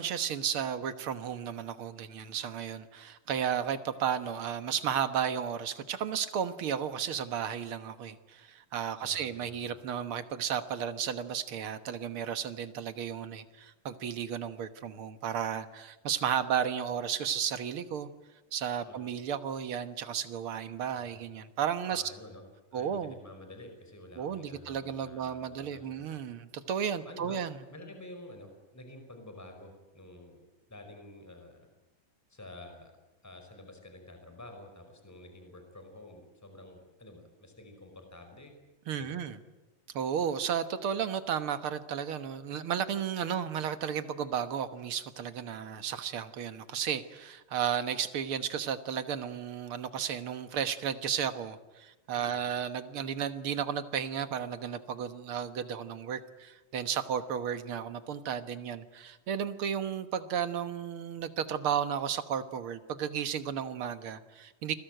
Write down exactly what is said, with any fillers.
Siya since, ah, work from home naman ako ganyan sa ngayon. Kaya kahit papaano, ah, mas mahaba yung oras ko tsaka mas comfy ako kasi sa bahay lang ako, eh. Ah, kasi mahirap naman makipagsapalaran sa labas kaya talagang may rason din talaga yung ano, eh, pagpili ko ng work from home para mas mahaba rin yung oras ko sa sarili ko, sa pamilya ko, 'yan, tsaka sa gawaing bahay, ganyan. Parang mas Oo, ano 'no, tayo 'di oo, nagmamadali kasi wala oo, kang hindi ka talaga ginagawang bagay. nagmamadali, mm. Totoo 'yan, Ikaw ba totoo naman, 'yan. malaki ba yung ano, naging pagbabago nung dating, ah, sa, ah, sa labas ka nagtatrabaho tapos nung naging work from home, sobrang ano ba, mas naging komportable? Mm. Oo, sa totoo lang 'no, tama ka rin talaga 'no. La malaking ano, malaki talaga yung pagbabago, ako mismo talaga nasaksihan ko 'yan 'no. Kasi, ah, na-experience ko sa talaga nung ano kasi, nung fresh grad kasi ako, ah, nag hindi na hindi na ako nagpahinga parang naghanap agad agad ako ng work. Then sa corpo world nga ako napunta, then 'yun. Alam ko yung pagka nung nagtatrabaho na ako sa corpo world, pagkagising ko ng umaga, hindi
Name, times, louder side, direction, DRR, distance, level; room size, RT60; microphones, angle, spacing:
voice 1, 0.0-18.1 18.5-22.0 22.7-23.1 24.2-27.5 38.9-39.3 39.9-64.7, right 8 dB, 55° right, 11 dB, 1.7 m, -33 dB
voice 2, 9.0-9.8 18.8-19.1 20.9-21.2 21.9-22.4 22.7-26.1 27.0-27.4 27.7-30.4 30.7-31.7 32.3-32.9 33.2-38.5 39.0-39.2 52.1-52.4, left 1 dB, 5° left, 5 dB, 5.0 m, -50 dB
29.0 x 22.0 x 9.1 m, 1.0 s
omnidirectional pair, 3.7 m